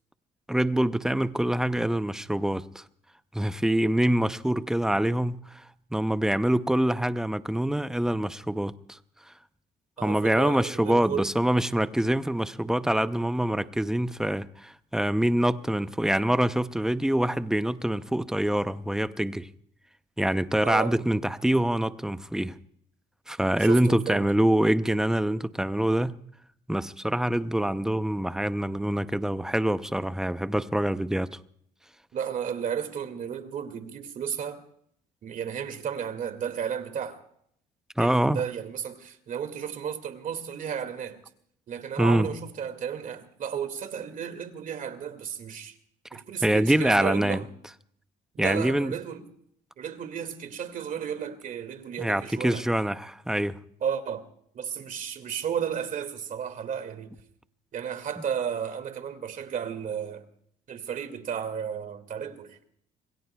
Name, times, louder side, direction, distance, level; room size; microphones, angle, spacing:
voice 1, 0.5-2.8 3.3-5.6 5.9-9.0 10.0-19.5 20.2-22.5 23.3-26.2 26.7-31.3 38.0-38.4 42.0-42.3 46.4-47.4 48.4-48.9 52.0-53.6, right 1 dB, 5° right, 0.6 m, -25 dB
voice 2, 10.0-11.3 20.6-20.9 23.6-24.3 32.1-34.6 35.2-37.2 38.0-41.2 41.7-45.7 46.1-47.5 48.3-49.3 49.8-52.6 53.8-54.2 54.5-57.1 57.7-60.3 60.7-62.6, right 8 dB, 50° right, 2.2 m, -33 dB
26.5 x 21.5 x 2.3 m
cardioid pair, 110°, 17 cm